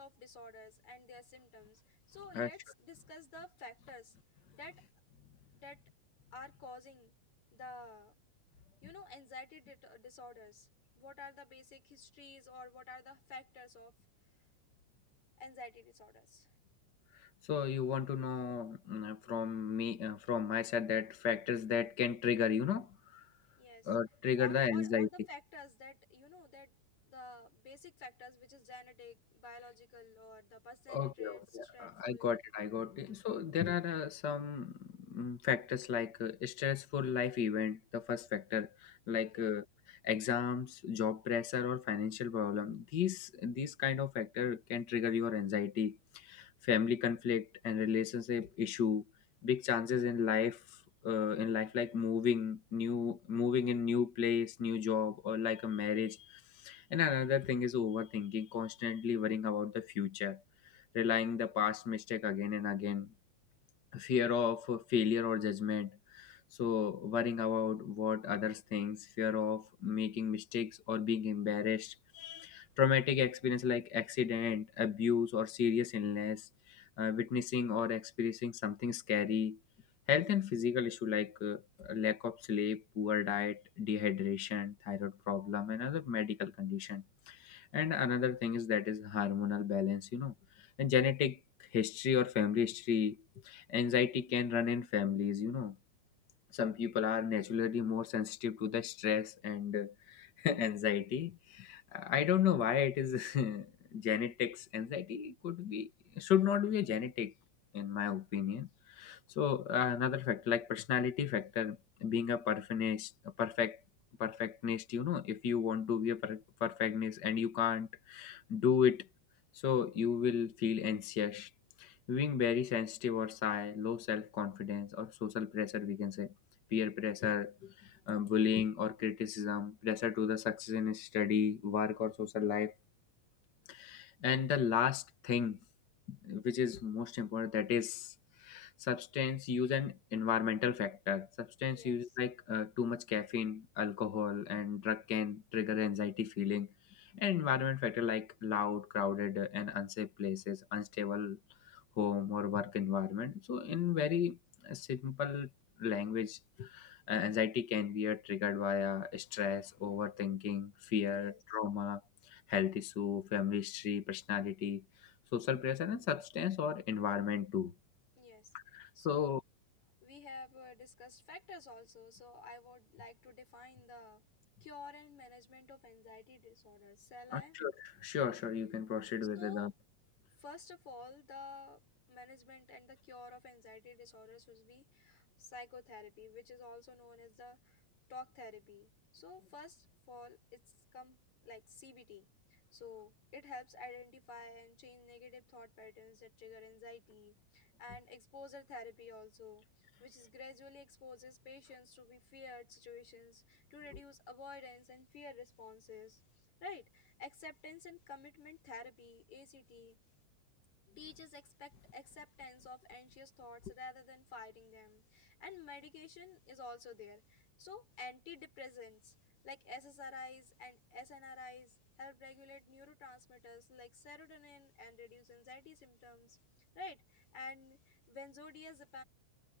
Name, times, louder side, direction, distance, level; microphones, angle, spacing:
voice 1, 0.0-4.2 4.5-4.8 5.5-5.8 6.3-7.1 7.5-8.1 8.8-10.7 11.0-13.9 15.4-16.5 23.6-23.9 24.4-26.7 27.0-32.3 39.2-39.5 141.7-142.0 161.1-161.4 163.4-163.6 168.2-168.5 168.9-169.3 170.0-174.2 174.6-177.6 179.4-179.7 180.4-181.8 182.1-187.8 188.1-190.6 190.9-191.2 191.4-199.6 200.0-206.2 206.6-210.0 211.0-219.1 219.4-226.4 226.8-229.0, left 3 dB, 70° left, 6.2 m, -52 dB
voice 2, 17.5-23.2 23.9-25.1 30.9-49.0 49.4-50.8 51.0-60.4 60.7-63.1 63.9-79.6 80.1-93.2 93.4-95.8 96.5-105.9 106.2-107.3 107.7-113.8 114.2-119.1 119.6-121.5 121.8-126.3 126.7-132.7 133.7-135.6 136.1-138.1 138.4-146.7 147.0-151.4 151.7-154.4 154.6-155.5 155.8-162.0 162.3-164.8 165.3-167.7 168.5-169.4 177.3-179.7, left 8 dB, 45° left, 1.6 m, -34 dB
omnidirectional pair, 3.4 m